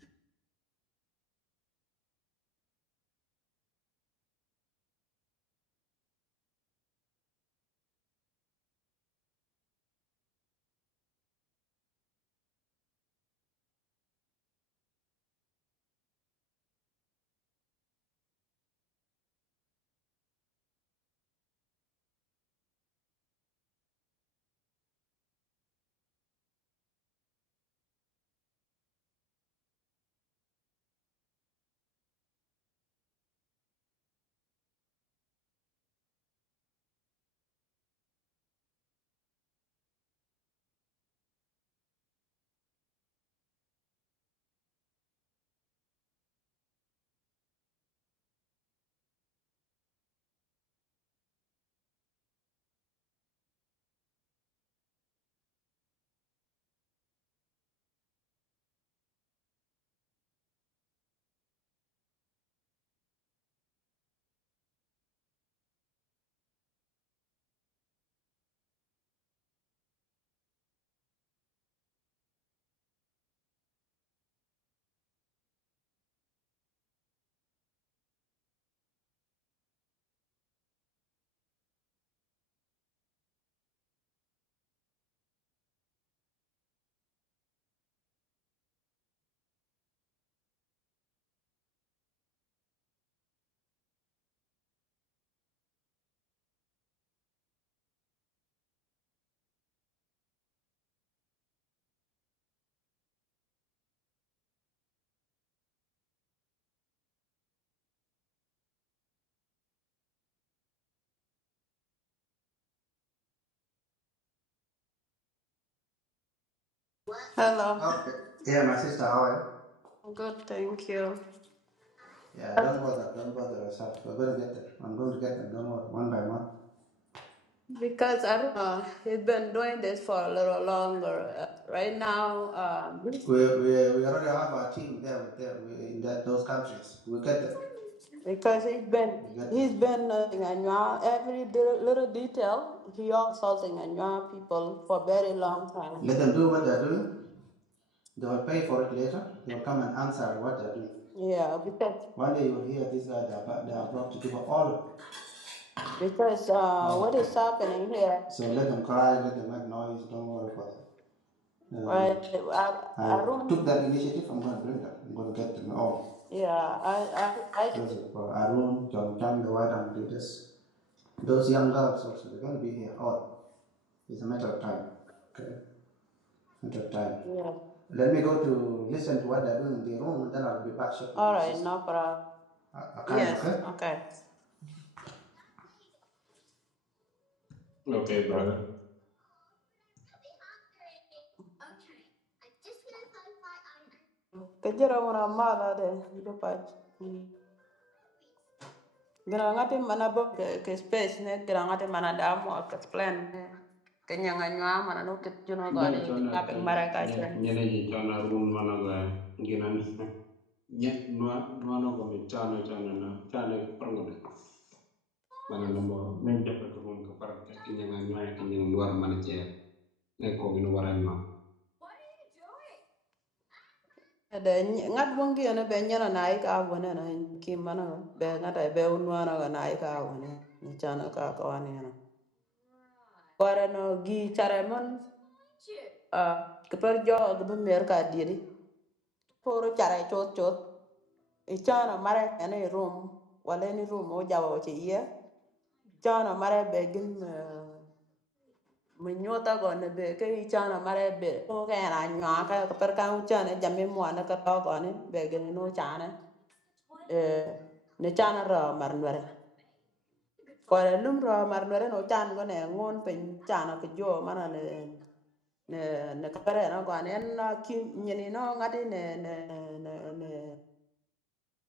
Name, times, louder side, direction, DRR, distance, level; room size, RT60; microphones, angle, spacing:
voice 1, 117.1-117.8 120.0-121.2 122.0-122.3 122.6-122.7 127.7-133.2 137.6-146.1 151.1-151.9 156.0-158.2 161.9-163.5 166.3-167.8 177.2-177.5 181.2-182.2 183.1-183.4 183.6-184.0 188.1-188.4 190.2-191.2 191.6-191.8 192.6-193.7 194.3-196.6 197.0-197.3 198.6-198.7 199.3-203.6 204.1-207.4 215.3-215.5 217.6-217.7 218.4-218.5 221.8-222.1 222.4-222.8 224.3-231.9 233.4-235.1 235.6-236.4 236.7-238.4 239.5-240.6 241.5-243.1 243.4-245.1 246.0-247.9 249.0-256.1 256.9-257.6 258.0-259.2 260.7-265.0 265.7-270.6, equal, ahead, 5 dB, 0.9 m, -30 dB
voice 2, 118.4-119.4 122.3-126.4 133.3-137.5 139.4-139.5 146.0-147.0 148.2-150.9 152.2-156.0 156.8-157.3 157.6-157.7 158.4-160.8 161.7-162.1 163.0-163.2 163.5-165.9 167.7-170.4 171.2-173.2 174.1-174.8 175.3-175.5 176.6-177.1 177.9-181.0 181.2-181.3 182.7-183.5 184.6-184.8, right 2 dB, 25° right, -3 dB, 2.0 m, -30 dB
voice 3, 187.9-188.6 205.7-210.1 210.7-214.1 215.5-219.5 220.2-221.2, left 4 dB, 35° left, -3 dB, 2.8 m, -32 dB
10.0 x 6.2 x 2.3 m, 0.82 s
hypercardioid pair, 85°, 0 cm